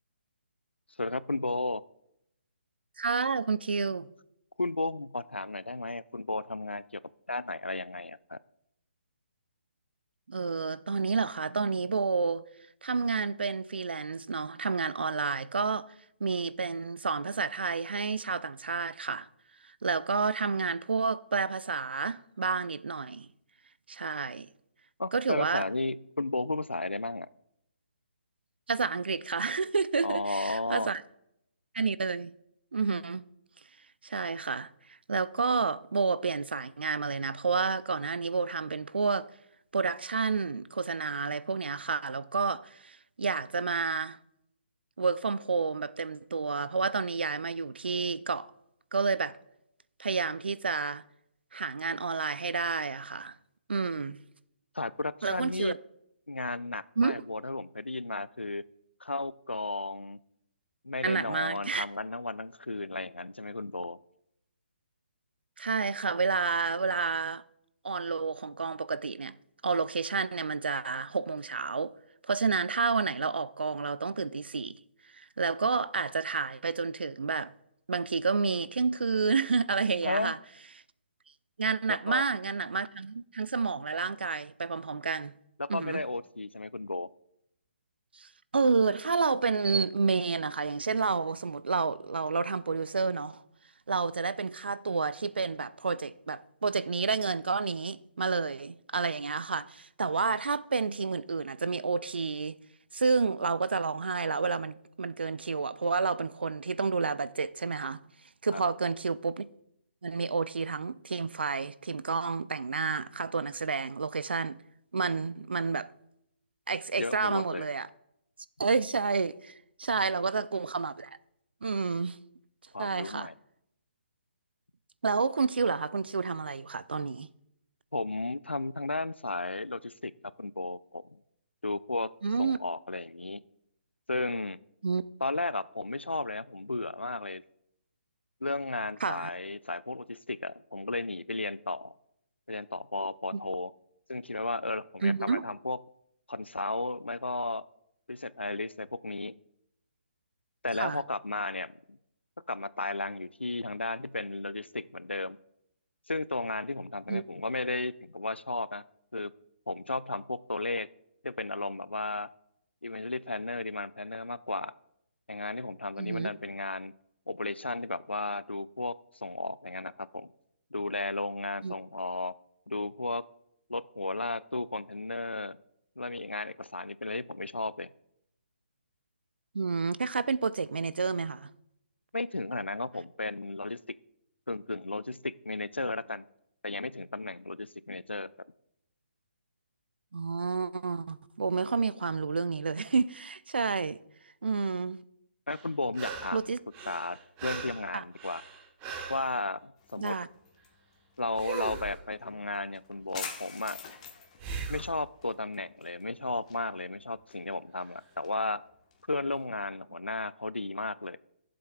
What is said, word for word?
สวัสดีครับคุณโบค่ะคุณคิวคุณโบผมขอถามหน่อยได้ไหมคุณโบทำงานเกี่ยวกับด้านไหนอะไรยังไงอะครับเออตอนนี้เหรอคะตอนนี้โบทำงานเป็นฟรีแลนซ์เนาะทำงานออนไลน์ก็มีเป็นสอนภาษาไทยให้ชาวต่างชาติค่ะแล้วก็ทำงานพวกแปลภาษาบ้างนิดหน่อยใช่อ๋อแปลก็ถือว่าภาษานี่คุณโบพูดภาษาอะไรได้มั่งอะภาษาอังกฤษค่ะ อ๋อ ภาษาแค่นี้เลยอือหือใช่ค่ะแล้วก็โบเปลี่ยนสายงานมาเลยนะเพราะว่าก่อนหน้านี้โบทำเป็นพวกโปรดักชันโฆษณาอะไรพวกเนี้ยค่ะแล้วก็อยากจะมา work from home แบบเต็มตัวเพราะว่าตอนนี้ย้ายมาอยู่ที่เกาะก็เลยแบบพยายามที่จะหางานออนไลน์ให้ได้อะค่ะอืมสายโปรดักแล้วชันนี่คุณคิวล่ะงานหนักมากโบถ้าผมเคยได้ยินมาคือเข้ากองไม่ได้นออันหนักมาก นทำกันทั้งวันทั้งคืนอะไรอย่างนั้นใช่ไหมคุณโบใช่ค่ะเวลาเวลาออนโลของกองปกติเนี่ยออโลเคชันเนี่ยมันจะหกโมงเช้าเพราะฉะนั้นถ้าวันไหนเราออกกองเราต้องตื่นตีสี่แล้วก็อาจจะถ่ายไปจนถึงแบบบางทีก็มีเที่ยงคืนอะไรอย่างเงี้ยค่ะฮะงานหแล้วก็นักมากงานหนักมากทั้งทั้งสมองและร่างกายไปพร้อมๆกันแล้วก็อือหือ ไม่ได้โอทีใช่ไหมคุณโบเออถ้าเราเป็นเมนอะค่ะอย่างเช่นเราสมมติเราเราเราทำโปรดิวเซอร์เนาะเราจะได้เป็นค่าตัวที่เป็นแบบโปรเจกต์แบบโปรเจกต์นี้ได้เงินก้อนนี้มาเลยอะไรอย่างเงี้ยค่ะแต่ว่าถ้าเป็นทีมอื่นๆอะจะมีโอทีซึ่งเราก็จะร้องไห้แล้วเวลามันมันเกินคิวอะเพราะว่าเราเป็นคนที่ต้องดูแลบัดเจ็ตใช่ไหมคะคือครับพอเกินคิวปุ๊บเนี่ยมันมีโอทีทั้งทีมไฟทีมกล้องแต่งหน้าค่าตัวนักแสดงโลเคชั่นมันมันแบบเอ็กเอ็เยอะกซ์ตร้ามาไปหมดเลยหมดเลยอะ ใช่ใช่ใช่เราก็จะกุมขมับแหละอืมความใช่ค่ะรู้ใหม่แล้วคุณคิวเหรอคะคุณคิวทำอะไรอยู่ค่ะตอนนี้ผมทำทางด้านสายโลจิสติกส์ครับคุณโบผมดูพวกอืส่งออกมอะไรอย่างนี้ ซึ่งอืมตอนแรกอะผมไม่ชอบเลยนะผมเบื่อมากเลยเรื่องงานสายค่ะสายพวกโลจิสติกอะผมก็เลยหนีไปเรียนต่อไปเรียนต่อปอปอโทซึ่งคิดไว้ว่าเออผมอยากกลับอืมไปทำพวกคอนซัลท์ไม่ก็ Business Analyst อะไรพวกนี้แต่แล้วพอกลับค่ะมาเนี่ยก็กลับมาตายรังอยู่ที่ทางด้านที่เป็นโลจิสติกเหมือนเดิมซึ่งตัวงานที่ผมทำตรงนี้ผมอืมก็ไม่ได้ถึงกับว่าชอบนะคือผมชอบทำพวกตัวเลขที่เป็นอารมณ์แบบว่า inventory planner demand planner มากกว่าอย่างงานที่ผมทำตอนนี้มันดันเป็นงาน operation ที่แบบว่าดูพวกส่งออกอย่างนั้นนะครับผมดูแลโรงงานส่งออกดูพวกรถหัวลากตู้คอนเทนเนอร์แล้วมีงานเอกสารนี่เป็นอะไรที่ผมไม่ชอบเลย อืมคล้ายๆเป็นโปรเจกต์แมเนเจอร์ไหมคะไม่ถึงขนาดนั้นก็ผมเป็นโลจิสติกกึ่งกึ่งโลจิสติกแมเนเจอร์แล้วกันแต่ยังไม่ถึงตำแหน่งโลจิสติกแมเนเจอร์ครับอ๋อโบไม่ค่อยมีความรู้เรื่องนี้เลยใช่อืมงั้นคุณโบมอยากถามโลจิสปรึกษาเรื่องที่ทำงานดีกค่ะว่าว่าสมมได้ติเราเราแบบไปทำงานเนี่ยคุณโบผมอะไม่ชอบตัวตำแหน่งเลยไม่ชอบมากเลยไม่ชอบสิ่งที่ผมทำอะแต่ว่าเพื่อนร่วมงานหัวหน้าเขาดีมากเลย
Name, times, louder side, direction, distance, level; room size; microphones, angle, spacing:
voice 1, 1.0-1.8 4.6-7.0 7.3-8.4 25.0-27.3 30.0-30.9 54.7-55.7 56.3-58.6 59.0-60.2 60.8-64.0 80.0-80.3 81.9-82.2 85.6-87.1 108.5-108.6 117.0-117.7 120.1-120.2 122.7-123.3 127.9-130.1 130.4-131.2 131.6-132.1 132.4-133.4 134.1-134.6 135.2-137.4 138.4-141.9 142.5-143.7 144.1-145.8 146.3-147.7 148.1-149.3 150.6-152.0 152.5-155.4 156.1-158.8 159.1-159.3 159.7-160.9 161.2-162.3 162.8-164.7 165.3-167.0 167.3-170.3 170.7-172.4 172.7-173.3 173.7-175.6 176.0-177.9 182.1-183.8 184.5-186.2 186.6-188.3 195.5-196.6 196.9-198.4 199.1-200.2 201.2-203.8 204.7-208.6 209.1-211.2, left 2 dB, 90° left, 0.3 m, -34 dB
voice 2, 3.0-4.1 10.3-12.4 12.8-15.9 16.2-19.3 19.8-23.3 23.9-24.5 25.1-25.7 28.7-31.0 31.7-32.3 32.7-33.2 34.0-34.7 35.1-39.3 39.7-44.2 45.0-48.5 48.9-49.4 50.0-51.0 51.5-53.4 53.7-54.2 55.2-55.8 57.0-57.2 61.0-61.9 65.6-67.4 67.8-69.4 69.6-71.9 72.3-74.8 75.2-77.5 77.9-80.4 81.6-85.3 85.7-86.0 88.1-93.4 93.9-102.6 102.9-108.0 108.4-109.5 110.0-114.6 114.9-115.9 116.7-117.9 118.6-121.2 121.6-122.2 122.8-123.3 125.0-127.3 132.2-132.6 134.8-135.0 139.0-139.3 143.3-143.4 145.0-145.4 150.7-151.0 157.1-157.2 166.0-166.3 171.6-171.7 179.5-181.5 190.1-194.0 194.4-195.0 196.3-196.6 197.9-198.0 200.0-200.3, right 4 dB, 70° right, 0.4 m, -30 dB
sound 1, 195.5-196.4 196.7-199.3 201.4-202.0 204.4-204.9 207.8-207.9, right 5 dB, 20° right, 1.1 m, -38 dB
sound 2, 199.8-209.4, left 6 dB, 35° left, 1.3 m, -48 dB
16.5 x 7.6 x 2.3 m
figure-of-eight pair, 140°, 6 cm